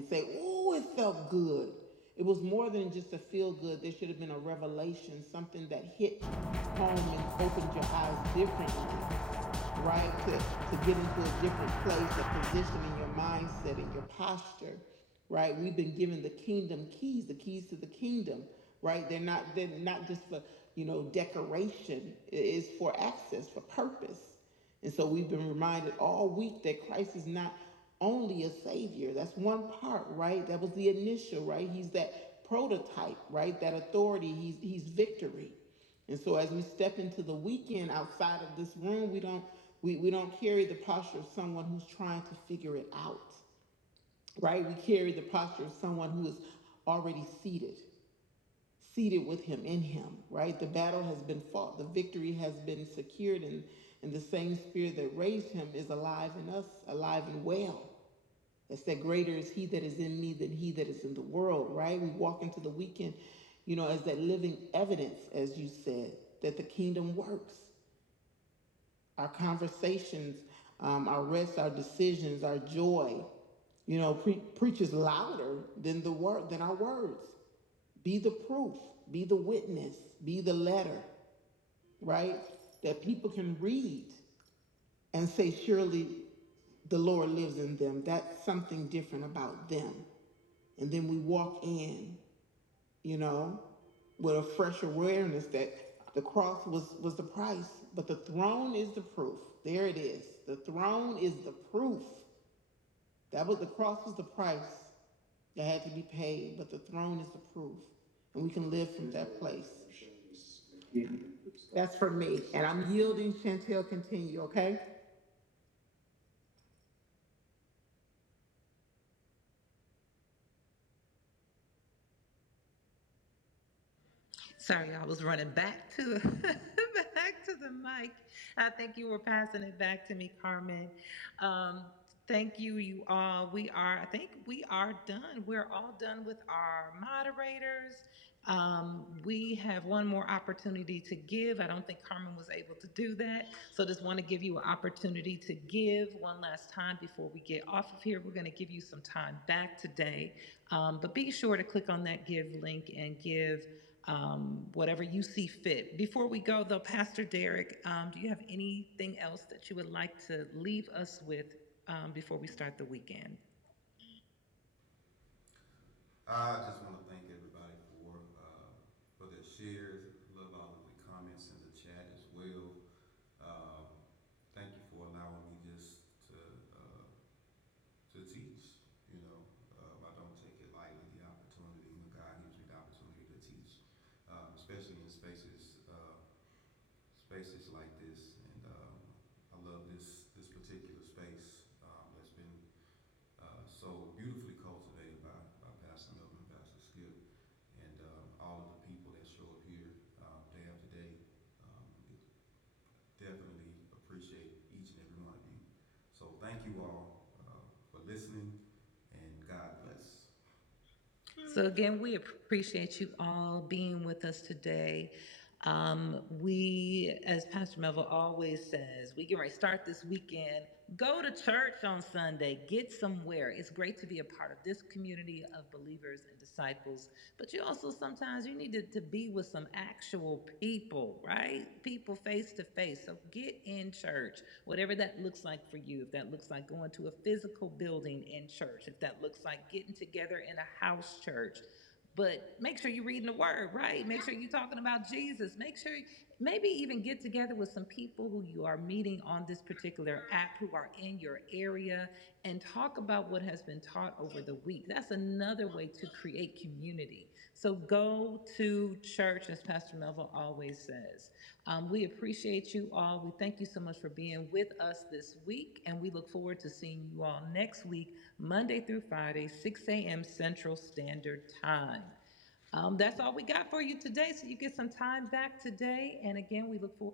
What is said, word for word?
say, oh, it felt good. It was more than just a feel good. There should have been a revelation, something that hit home and opened your eyes differently, right? To, to get into a different place, a position in your mindset, in your posture, right? We've been given the kingdom keys, the keys to the kingdom, right? They're not, they're not just for, you know, decoration. It is for access, for purpose. And so we've been reminded all week that Christ is not only a savior. That's one part, right? That was the initial, right? He's that prototype, right? That authority. He's, he's victory. And so as we step into the weekend outside of this room, we don't, we, we don't carry the posture of someone who's trying to figure it out, right? We carry the posture of someone who is already seated, seated with him, in him, right? The battle has been fought. The victory has been secured, and, and the same spirit that raised him is alive in us, alive and well. It's that greater is he that is in me than he that is in the world, right? We walk into the weekend, you know, as that living evidence, as you said, that the kingdom works. Our conversations, um, our rest, our decisions, our joy, you know, pre- preaches louder than the word, than our words. Be the proof, be the witness, be the letter, right? That people can read and say, surely the Lord lives in them. That's something different about them. And then we walk in, you know, with a fresh awareness that the cross was, was the price, but the throne is the proof. There it is. The throne is the proof. That was, the cross was the price that had to be paid, but the throne is the proof. And we can live from that place. That's for me. And I'm yielding. Chantel, continue, okay? Sorry, I was running back to back to the mic. I think you were passing it back to me, Carmen. Um, thank you, you all. We are, I think we are done. We're all done with our moderators. Um, we have one more opportunity to give. I don't think Carmen was able to do that. So just want to give you an opportunity to give one last time before we get off of here. We're going to give you some time back today. Um, but be sure to click on that give link and give um, whatever you see fit. Before we go, though, Pastor Derek, um, do you have anything else that you would like to leave us with um, before we start the weekend? I just want to thank everybody for uh, for their shares. Love all of the comments in the chat as well. Uh, thank you for allowing me just to uh, to teach. You know, uh, I don't take it lightly, the opportunity. You know, God gives me the opportunity to teach, um, especially in spaces uh, spaces like this. And um, I love this this particular space um, that's been uh, so beautifully cultivated by, by Pastor Milton and Pastor Skip, and um, all of the people that show up here um, day after day. Um, definitely appreciate each and every one of you. So thank you all uh, for listening, and God bless. So again, we appreciate you all being with us today. Um, we, as Pastor Melville always says, we get ready to start this weekend. Go to church on Sunday. Get somewhere. It's great to be a part of this community of believers and disciples. But you also sometimes you need to, to be with some actual people, right? People face to face. So get in church, whatever that looks like for you. If that looks like going to a physical building in church, if that looks like getting together in a house church. But make sure you're reading the word, right? Make sure you're talking about Jesus. Make sure, maybe even get together with some people who you are meeting on this particular app who are in your area and talk about what has been taught over the week. That's another way to create community. So go to church, as Pastor Melville always says. Um, we appreciate you all. We thank you so much for being with us this week, and we look forward to seeing you all next week, Monday through Friday, six a.m. Central Standard Time. Um, that's all we got for you today, so you get some time back today. And again, we look forward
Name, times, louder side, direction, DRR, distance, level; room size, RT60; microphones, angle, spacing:
voice 1, 0.0-1.8 2.2-6.2 6.5-9.1 9.8-14.8 15.3-18.4 18.8-24.3 24.8-35.5 36.1-43.4 44.4-47.8 48.8-57.9 58.7-66.2 66.4-67.7 69.2-73.3 73.9-77.3 78.0-81.1 82.0-82.5 82.8-84.2 85.1-86.2 86.9-90.1 90.8-92.2 93.0-93.6 94.2-95.7 96.1-102.2 103.3-104.9 105.6-107.9 108.3-114.8, right 2 dB, 40° right, 7 dB, 1.2 m, -35 dB
sound 1, 6.2-14.1, left 1 dB, 5° left, 0.7 m, -37 dB
voice 2, 124.3-131.9 132.3-153.6 154.0-161.4 161.9-163.4 164.0-164.2 211.4-241.9 242.1-272.1 272.4-277.1, left 4 dB, 80° left, 12 dB, 1.1 m, -37 dB
voice 3, 164.8-168.9 169.2-210.8, right 1 dB, 70° right, 2 dB, 7.0 m, -53 dB
29.5 x 11.5 x 9.8 m, 1.1 s
head